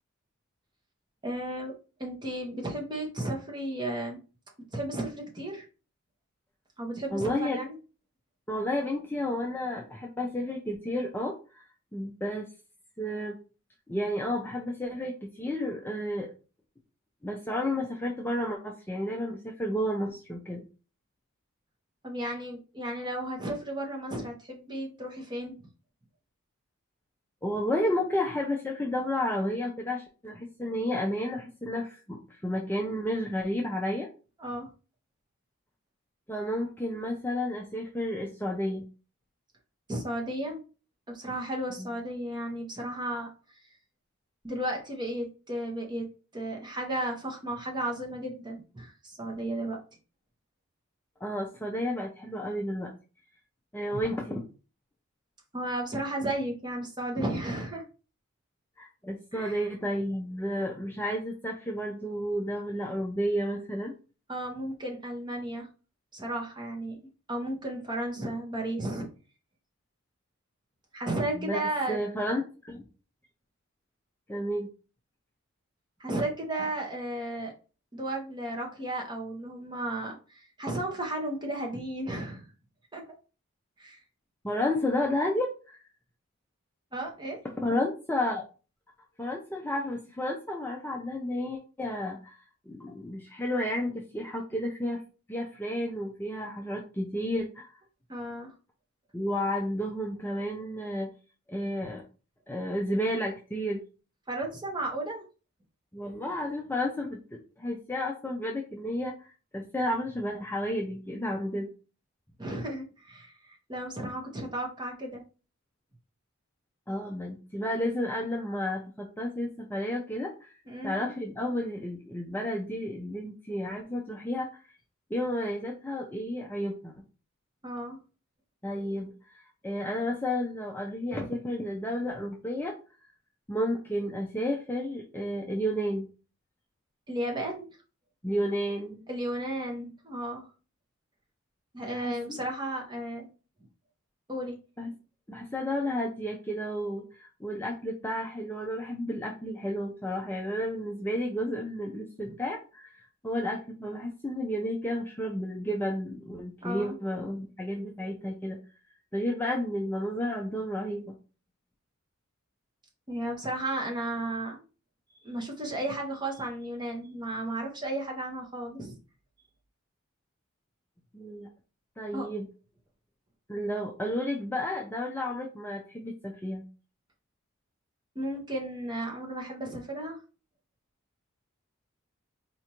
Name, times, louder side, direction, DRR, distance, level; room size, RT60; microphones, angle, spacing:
voice 1, 1.2-1.7 2.0-4.2 4.7-5.7 6.8-7.8 22.0-25.6 34.4-34.7 39.9-40.6 41.1-43.3 44.4-46.1 46.3-49.8 55.5-57.8 59.3-59.6 64.3-65.7 66.1-67.0 67.3-69.1 70.9-72.0 76.0-77.5 77.9-82.5 82.9-83.0 83.8-84.0 86.9-87.4 98.1-98.5 104.3-105.2 112.4-115.2 120.7-121.1 127.6-128.0 137.1-137.7 139.1-140.5 141.7-143.3 144.3-144.6 152.3-152.4 156.6-157.0 163.1-164.6 165.2-169.0 172.1-172.3 178.1-180.2, right 1 dB, 20° right, 0 dB, 0.9 m, -34 dB
voice 2, 7.1-7.6 8.5-12.5 13.0-13.4 13.9-16.3 17.2-20.6 27.4-34.1 36.3-38.8 41.8-41.9 51.2-52.9 53.7-54.5 58.8-64.0 71.3-71.6 71.9-72.8 74.3-74.7 84.4-85.8 87.4-88.4 89.2-95.0 95.3-97.8 99.1-101.1 101.5-102.0 102.5-103.8 105.9-111.7 116.9-120.5 120.8-124.6 125.1-127.0 128.6-132.7 133.5-136.1 138.2-139.1 141.9-142.4 144.8-144.9 145.3-158.6 159.1-161.2 171.1-171.5 172.0-172.5 173.5-176.6, left 1 dB, 10° left, -1 dB, 0.4 m, -32 dB
4.3 x 2.5 x 2.9 m, 0.33 s
head